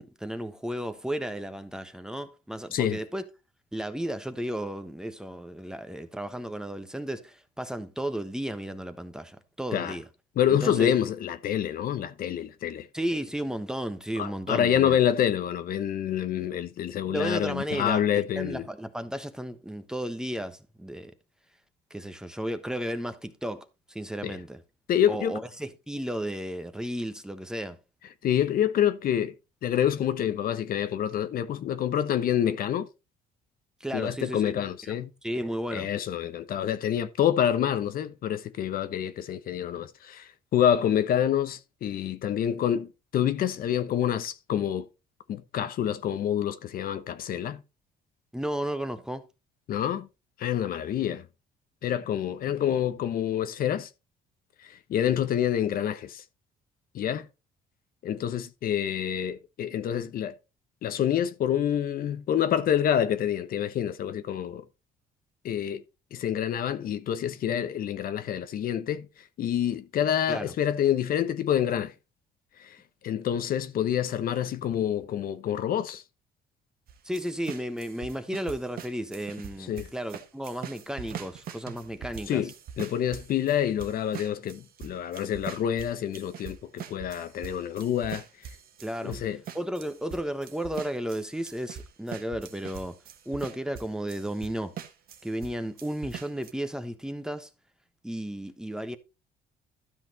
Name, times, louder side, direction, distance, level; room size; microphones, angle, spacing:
voice 1, 0.0-3.2 3.7-10.1 10.5-10.9 12.9-15.0 17.1-21.1 21.9-24.6 25.1-27.8 33.8-34.5 34.8-34.9 35.2-35.9 48.3-49.2 70.3-70.5 77.0-82.4 88.8-89.2 89.5-93.0 93.2-94.7 95.2-97.5 98.0-99.0, equal, 5° right, 1.2 m, -33 dB
voice 2, 2.7-3.0 9.7-10.0 10.4-12.9 14.2-18.6 24.2-24.4 24.9-25.4 28.2-29.3 29.6-32.9 33.9-35.1 35.7-44.9 45.3-47.6 49.7-50.1 50.4-51.2 51.8-53.9 54.9-56.2 56.9-57.3 58.0-60.3 60.8-64.6 65.4-65.8 66.1-69.1 69.4-71.9 72.6-72.7 73.0-76.0 79.7-79.9 82.3-82.5 82.8-88.2 89.0-89.4, left 10 dB, 60° left, 1.0 m, -27 dB
sound 1, 76.9-95.5 95.8-96.5, right 8 dB, 60° right, 1.6 m, -43 dB
12.5 x 5.8 x 4.2 m
cardioid pair, 110°, 17 cm